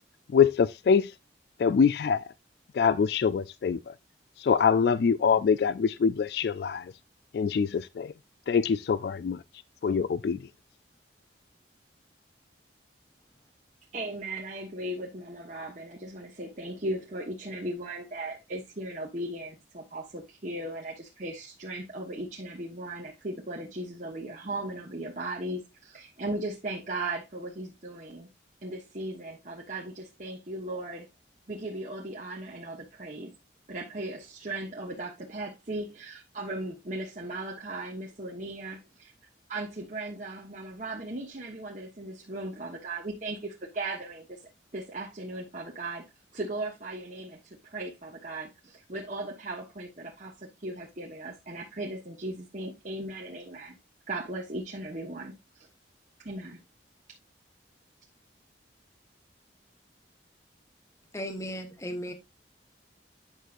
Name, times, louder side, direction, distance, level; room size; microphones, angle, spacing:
voice 1, 0.3-1.1 1.6-2.2 2.8-3.9 4.4-6.8 7.3-8.1 8.5-9.4 9.8-10.4, left 6 dB, 60° left, 0.3 m, -24 dB
voice 2, 13.9-28.3 28.6-31.1 31.5-33.3 33.7-39.1 39.5-44.4 44.7-53.8 54.1-55.7 56.2-56.6, right 2 dB, 40° right, 1.2 m, -37 dB
voice 3, 61.1-62.1, equal, 15° left, 1.0 m, -35 dB
9.1 x 6.3 x 2.5 m
head